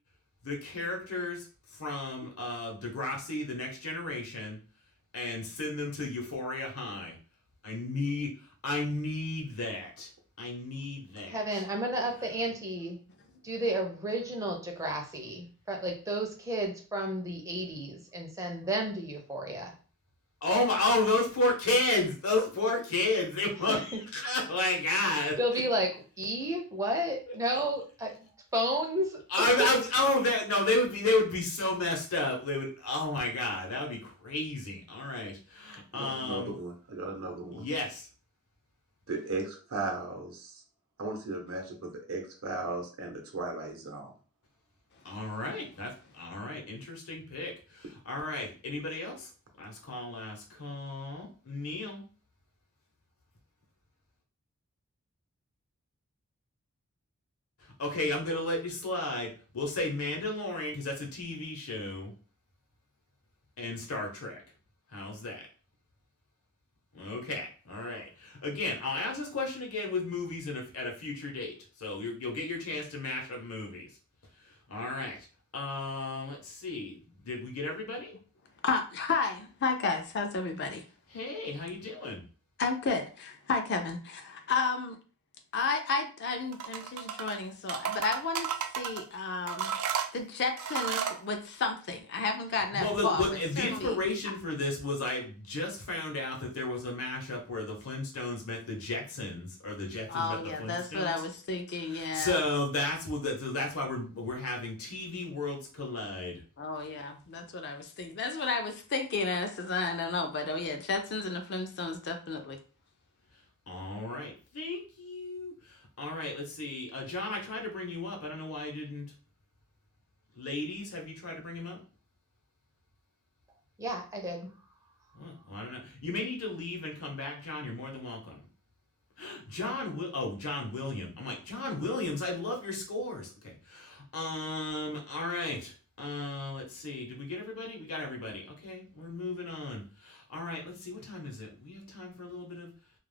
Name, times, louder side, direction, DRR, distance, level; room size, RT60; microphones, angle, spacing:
voice 1, 0.4-1.4 1.7-4.6 5.1-7.2 7.6-8.3 8.6-10.1 10.4-11.6 20.4-25.4 27.3-27.4 29.3-36.5 37.5-38.1 45.0-49.3 49.6-52.0 57.8-62.1 63.6-64.4 64.9-65.4 66.9-73.9 74.7-75.3 75.5-78.1 81.1-82.2 92.7-101.2 101.9-106.4 113.7-119.1 120.4-121.8 125.1-128.4 129.2-142.7, left 2 dB, 75° left, 1 dB, 0.8 m, -33 dB
voice 2, 11.3-13.0 13.4-19.7 23.7-24.0 25.1-28.2 28.5-29.7 123.8-124.5, right 1 dB, 15° right, 1 dB, 0.5 m, -32 dB
voice 3, 35.9-37.7 39.1-40.6 41.0-44.1, right 2 dB, 70° right, 3 dB, 0.7 m, -36 dB
voice 4, 78.6-80.8 82.6-85.0 85.5-89.8 90.1-93.2 93.6-94.0 100.1-102.4 106.6-112.6, left 4 dB, 50° left, 5 dB, 0.4 m, -32 dB
sound 1, 86.5-87.4 87.7-89.0 89.5-91.2, right 7 dB, 85° right, 0.3 m, -33 dB
2.3 x 2.0 x 3.2 m, 0.37 s
head